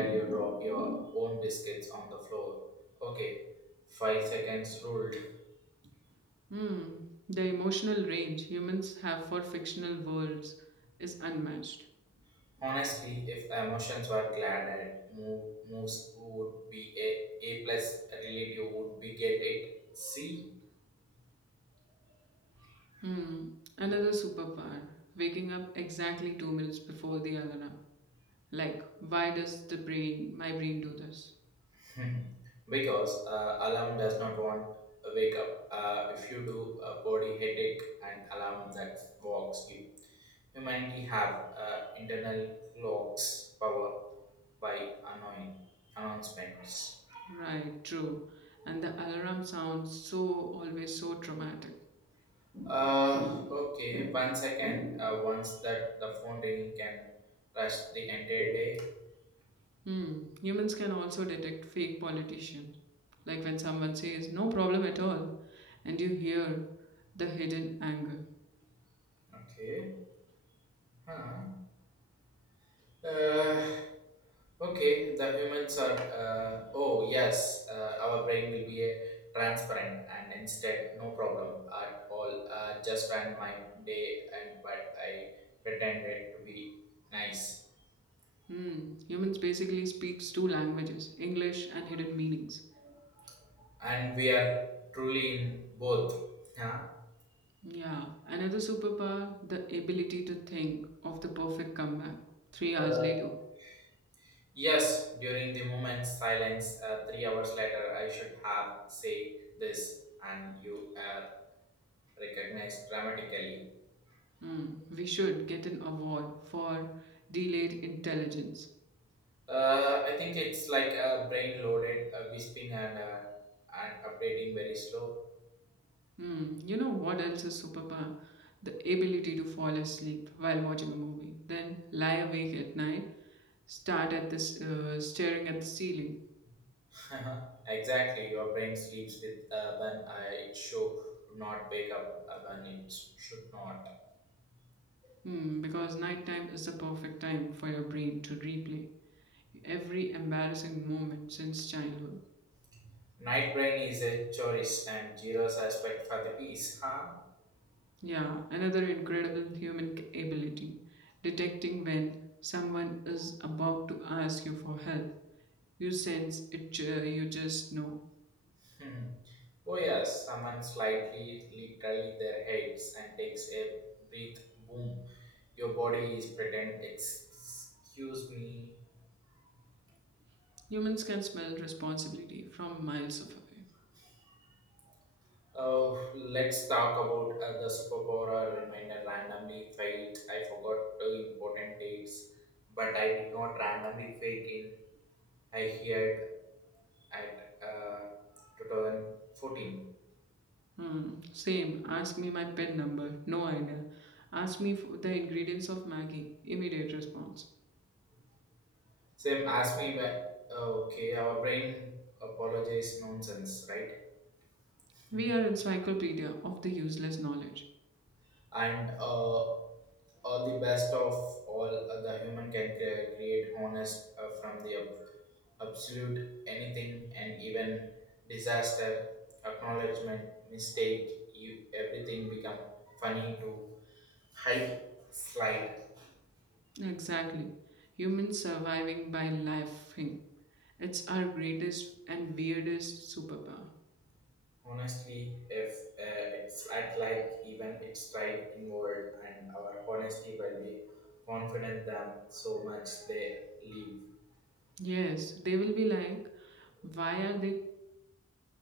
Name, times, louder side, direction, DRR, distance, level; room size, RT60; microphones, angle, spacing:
voice 1, 0.0-2.6 3.0-3.4 3.9-5.3 12.6-19.6 20.0-20.5 31.8-32.3 32.7-34.6 35.0-38.9 39.2-39.8 40.5-44.0 44.6-45.5 46.0-47.5 48.6-48.7 52.5-57.0 57.5-58.8 69.3-69.9 71.1-71.5 73.0-73.9 74.6-85.2 85.6-86.6 87.1-87.5 92.8-92.9 93.8-94.7 94.9-96.2 96.6-96.9 102.8-103.2 103.6-103.8 104.5-109.3 109.6-109.9 110.2-111.3 112.2-113.6 119.5-123.3 123.7-125.1 136.9-140.9 141.3-143.9 153.2-157.2 168.8-169.3 169.7-173.7 174.1-174.3 174.7-175.0 175.6-177.6 178.0-178.7 185.5-192.2 192.8-194.7 195.5-196.2 197.1-197.3 197.6-198.1 198.6-199.1 199.4-199.8 209.2-211.9 212.2-213.9 215.1-215.2 218.5-219.5 220.2-224.9 225.6-227.9 228.3-229.0 229.4-231.1 231.3-232.6 233.0-233.6 234.3-234.8 235.1-236.1 244.6-250.8 251.3-253.9, right 1 dB, 20° right, -3 dB, 5.3 m, -35 dB
voice 2, 6.5-7.0 7.3-10.5 11.0-11.8 23.0-23.5 23.8-24.9 25.1-27.7 28.5-31.3 47.3-51.7 59.8-62.7 63.3-66.6 67.1-68.2 88.5-92.6 97.6-102.2 102.5-103.3 114.4-118.7 126.2-133.1 133.7-136.2 145.2-148.8 149.6-152.2 158.0-162.1 162.4-165.1 165.8-168.0 180.7-183.7 200.8-207.4 215.1-217.6 236.8-237.5 238.0-240.2 240.8-243.7 254.8-257.5, right 2 dB, 55° right, 5 dB, 2.1 m, -35 dB
12.5 x 6.6 x 9.2 m, 0.90 s
head